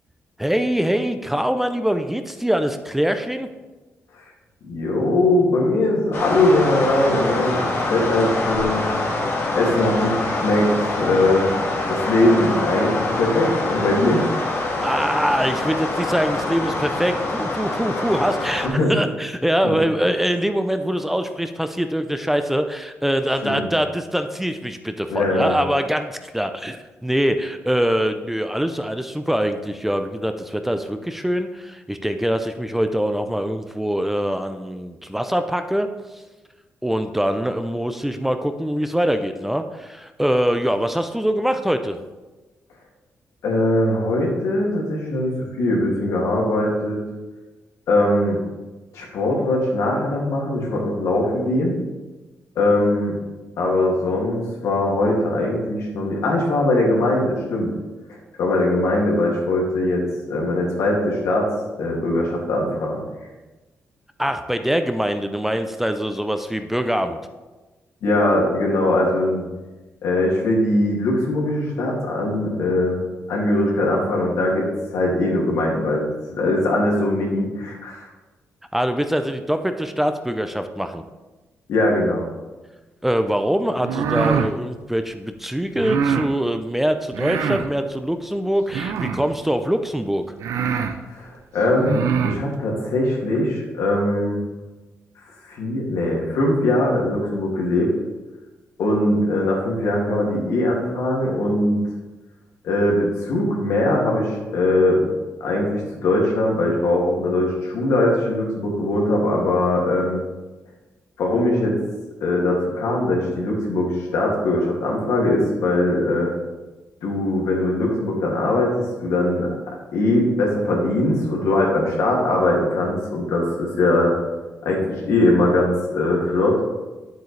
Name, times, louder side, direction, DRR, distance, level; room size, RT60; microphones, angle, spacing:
voice 1, 0.4-3.5 14.8-35.9 36.8-42.0 64.2-67.2 78.7-81.0 83.0-90.2, equal, 5° right, 8 dB, 0.4 m, -23 dB
voice 2, 4.6-8.9 9.5-11.5 11.9-14.2 18.6-18.9 19.6-19.8 23.4-23.7 25.1-25.6 43.4-47.0 47.9-48.4 48.9-51.8 52.6-53.2 53.6-57.7 58.4-61.5 61.8-63.0 68.0-69.4 70.0-73.0 73.3-78.0 81.7-82.3 91.0-94.4 95.4-97.9 98.8-101.8 102.6-105.1 105.4-110.2 111.2-111.7 112.2-116.3 117.0-119.5 119.9-124.1 124.6-126.6, left 1 dB, 90° left, -2 dB, 2.3 m, -21 dB
sound 1, 6.1-18.7, left 2 dB, 55° left, 2.1 m, -25 dB
sound 2, 83.8-84.5 85.8-86.3 87.1-87.7 88.7-89.3 90.0-90.1 90.4-91.0 91.8-92.4, right 7 dB, 90° right, 0.6 m, -24 dB
9.7 x 7.8 x 3.2 m, 1.2 s
cardioid pair, 125°, 5 cm